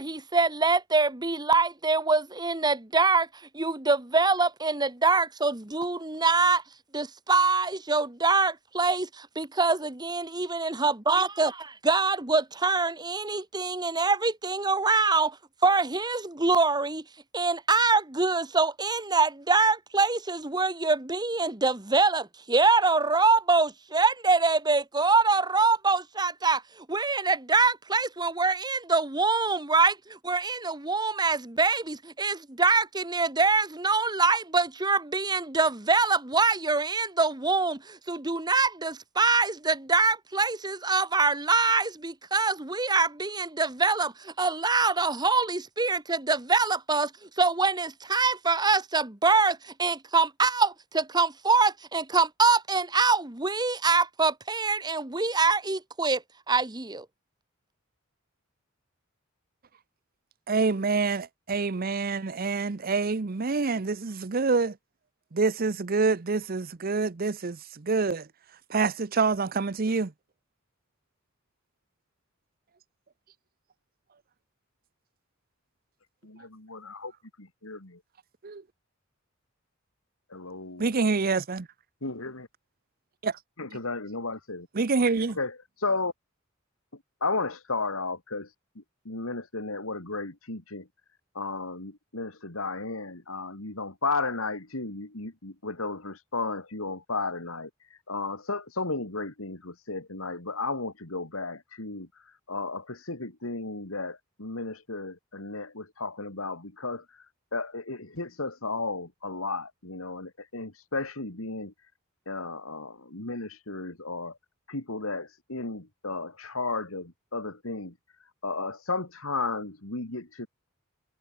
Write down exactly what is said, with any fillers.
He said, let there be light. There was in the dark. You develop in the dark. So do not despise your dark place, because again, even in Habakkuk, God will turn anything and everything around for his glory in our good. So in that dark places where you're being developed, quiero robo shendebe, coro robo shata. We're in a dark place when we're in the womb, right? We're in the womb as babies. It's dark in there. There's no light, but you're being developed while you're in the womb. So do not despise the dark places of our lives, because we are being developed. Allow the Holy Spirit to develop us, so when it's time for us to birth and come out, to come forth and come up and out, we are prepared and we are equipped. I yield. Amen, amen, and amen. This is good. This is good. This is good. This is good. Pastor Charles, I'm coming to you. Everyone, I hope you can hear me. Hello. We can hear you, husband. Can you hear me? Yeah, Because I nobody said we can hear you. okay. So I want to start off because Minister Net, what a great teaching. Um, Minister Diane, uh, you's on fire tonight too. You, you, you with those response, you on fire tonight. Uh, so so many great things were said tonight, but I want to go back to uh, a specific thing that Minister Annette was talking about, because uh, it, it hits us all a lot, you know, and, and especially being uh, uh, ministers or people that's in uh, charge of other things. Uh, sometimes we get to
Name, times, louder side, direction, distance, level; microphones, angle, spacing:
voice 1, 0.0-3.3 3.5-6.6 6.9-9.1 9.4-15.4 15.6-17.0 17.3-47.1 47.4-57.0, right 3 dB, 20° right, 1.5 m, -24 dB
voice 2, 60.5-64.8 65.3-68.3 68.7-70.1 78.4-78.6 80.8-81.7 83.2-83.4 83.7-83.8 84.7-85.4, right 4 dB, 45° right, 0.7 m, -26 dB
voice 3, 76.2-77.1 77.4-78.0 80.3-80.9 82.0-82.5 83.6-84.7 85.4-85.5 85.8-86.1 87.2-88.5 88.7-90.9 91.3-97.7 98.1-102.1 102.5-107.0 107.5-111.7 112.3-114.4 114.7-117.9 118.4-120.5, left 3 dB, 80° left, 3.3 m, -33 dB
head